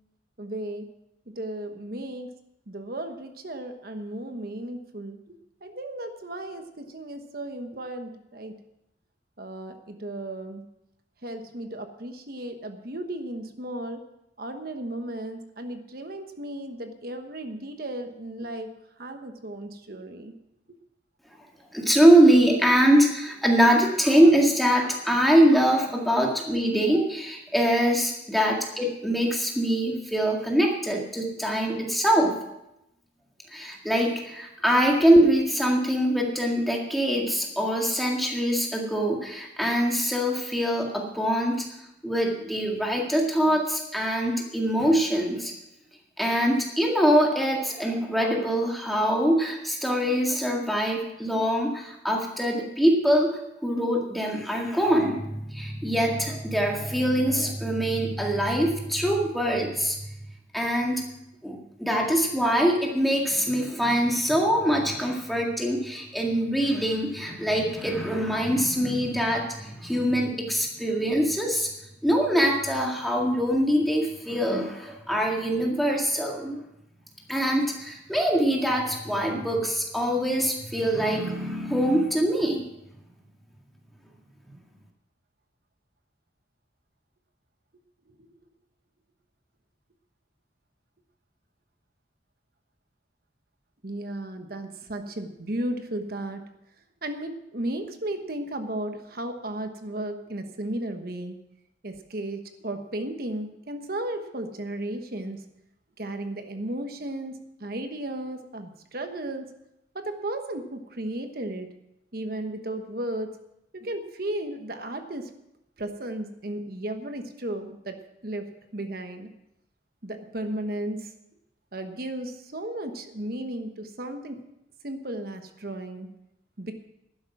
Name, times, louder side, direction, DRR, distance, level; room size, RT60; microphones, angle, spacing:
voice 1, 0.4-0.9 1.3-2.3 2.7-5.4 5.6-8.6 9.4-10.6 11.2-14.0 14.4-18.7 19.0-20.3 88.2-88.3 93.8-96.4 97.0-101.4 101.8-105.4 106.0-109.5 109.9-111.7 112.1-113.4 113.7-115.3 115.8-119.3 120.0-121.1 121.7-124.4 124.8-126.1 126.6-126.7, right 1 dB, 50° right, 7 dB, 1.1 m, -34 dB
voice 2, 21.7-32.3 33.5-41.7 42.0-45.5 46.2-60.0 60.5-61.0 61.4-71.7 72.0-76.6 77.3-82.6, equal, ahead, -1 dB, 1.9 m, -23 dB
11.5 x 10.5 x 6.0 m, 0.85 s
head